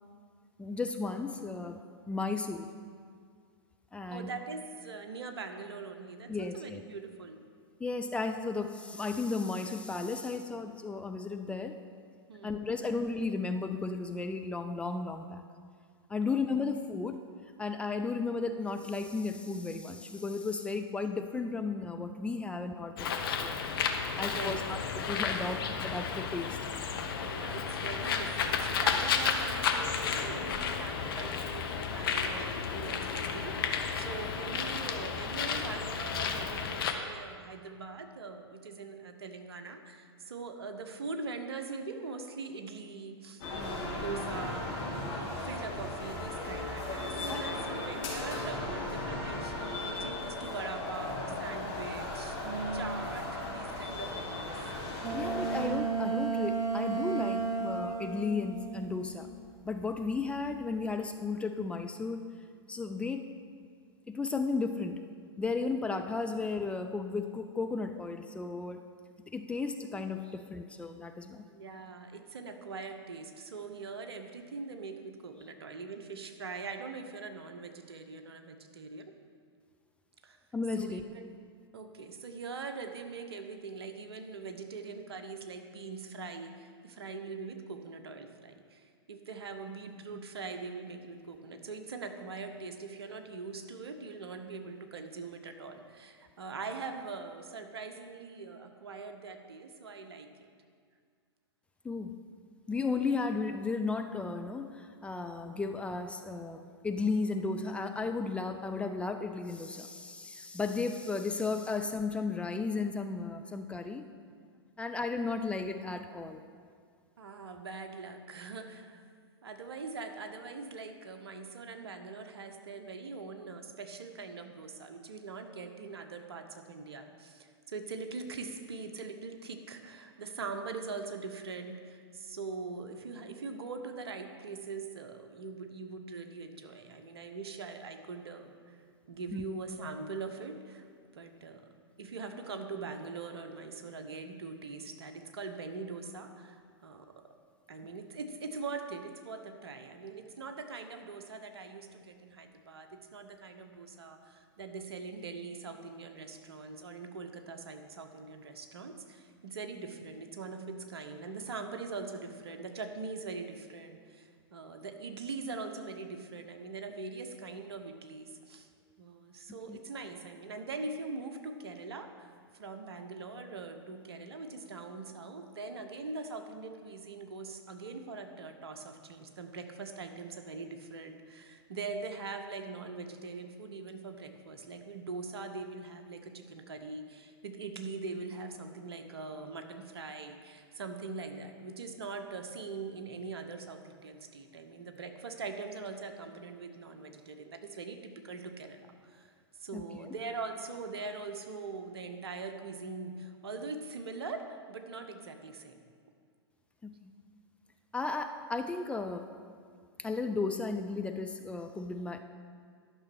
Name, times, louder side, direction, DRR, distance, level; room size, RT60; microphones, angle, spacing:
voice 1, 0.6-1.8 2.1-2.7 3.9-4.3 6.3-6.8 7.8-11.8 12.4-15.4 16.1-17.2 17.6-23.5 24.2-26.6 47.3-47.4 55.1-59.3 59.6-62.3 62.7-63.3 64.1-65.0 65.4-68.8 69.3-71.5 80.5-81.0 101.8-102.2 102.7-114.1 114.8-116.4 139.3-139.4 169.5-169.8 199.7-200.1 206.8-207.1 207.9-209.3 210.0-212.2, left 4 dB, 10° left, 6 dB, 0.4 m, -34 dB
voice 2, 4.1-7.4 12.3-12.6 16.2-16.4 24.1-24.8 27.2-52.4 52.7-54.7 71.5-79.1 80.2-80.4 80.7-81.3 81.7-100.5 113.8-113.9 117.2-119.0 119.4-138.8 139.1-140.8 141.1-141.7 142.0-147.1 147.7-168.7 169.0-172.3 172.6-199.3 199.6-205.8, right 4 dB, 70° right, 6 dB, 1.0 m, -42 dB
Bird, 23.0-36.9, left 6 dB, 55° left, 0.9 m, -32 dB
sound 1, 43.4-55.7, left 2 dB, 40° left, 2.9 m, -37 dB
sound 2, 52.4-53.1 55.0-59.7 59.9-60.8, right 4 dB, 25° right, 1.1 m, -33 dB
11.5 x 6.2 x 6.0 m, 2.1 s
figure-of-eight pair, 105°, 14 cm